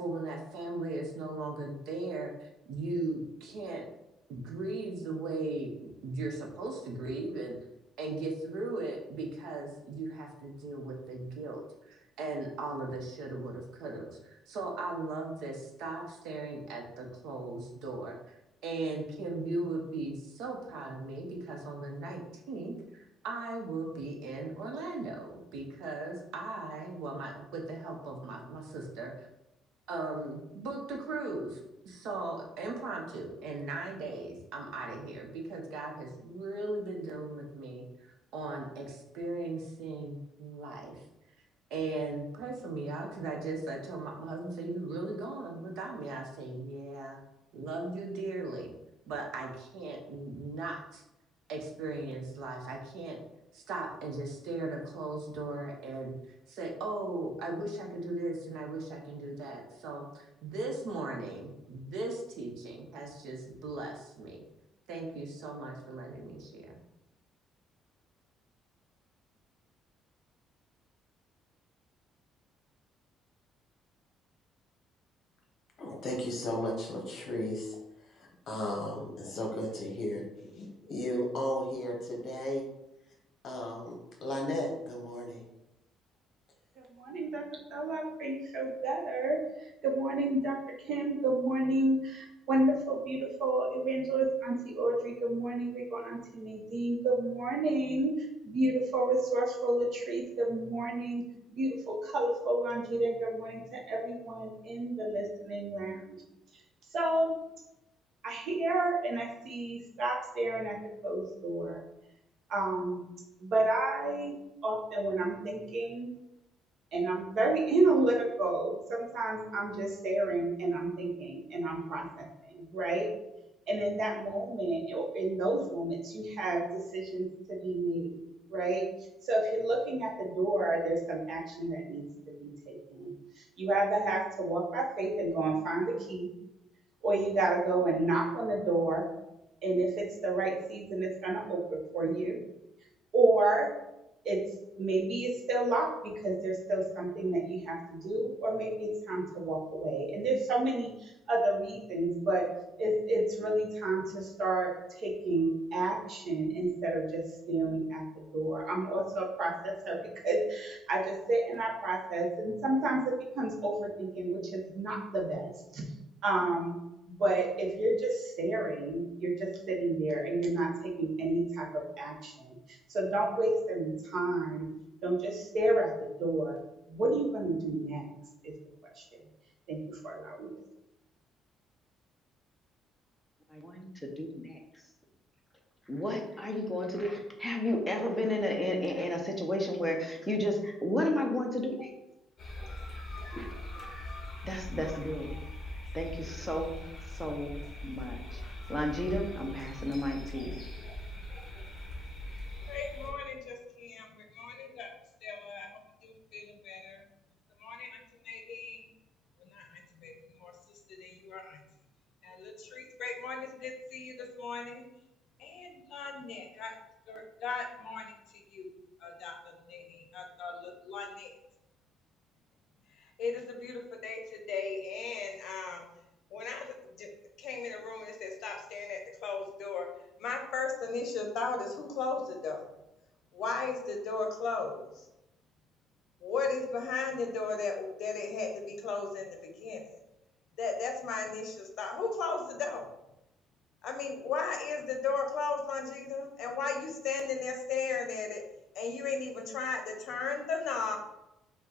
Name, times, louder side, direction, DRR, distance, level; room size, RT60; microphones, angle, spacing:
voice 1, 0.0-3.8 4.3-7.6 8.0-18.4 18.6-22.2 22.5-29.3 29.9-41.0 41.7-47.2 47.5-48.7 49.1-51.0 51.5-53.2 53.5-56.1 56.5-64.4 64.9-66.8, right 2 dB, 80° right, 2 dB, 0.8 m, -38 dB
voice 2, 75.8-77.8 78.1-82.6 83.4-85.4, left 1 dB, 45° left, 1 dB, 1.0 m, -35 dB
voice 3, 87.0-90.6 90.9-98.1 98.4-101.2 101.5-106.2 106.9-107.3 108.2-110.8 111.0-111.8 112.5-113.0 113.4-114.3 114.6-116.1 116.9-123.1 123.7-128.2 128.5-128.8 129.2-132.0 132.4-133.1 133.6-136.3 137.0-139.0 139.6-142.4 143.1-143.7 144.2-144.4 144.8-152.5 152.8-154.7 155.0-158.0 158.3-165.8 166.2-166.8 167.1-174.6 175.0-176.6 176.9-178.1 178.4-178.5 179.0-179.1 179.7-180.5, right 2 dB, 50° right, -1 dB, 0.9 m, -31 dB
voice 4, 183.5-184.6 185.9-191.9 193.3-193.6 194.4-195.3 195.9-196.8 197.1-197.5 197.8-198.4 198.7-200.6, left 1 dB, ahead, 0 dB, 0.6 m, -33 dB
sound 1, 192.4-203.1, left 1 dB, 25° left, 1.2 m, -41 dB
voice 5, 202.6-204.9 205.2-205.7 206.0-207.0 207.6-208.8 209.4-210.5 210.9-211.6 212.2-214.8 215.4-216.7 217.1-218.1 218.5-218.6 219.0-219.3 219.7-221.3 223.0-225.9 226.3-227.1 227.4-229.9 230.2-232.6 233.3-234.8 236.2-240.0 240.6-242.9 243.8-248.4 248.7-251.0, left 4 dB, 60° left, 4 dB, 0.7 m, -36 dB
5.4 x 2.3 x 3.9 m, 0.90 s
cardioid pair, 170°, 0 cm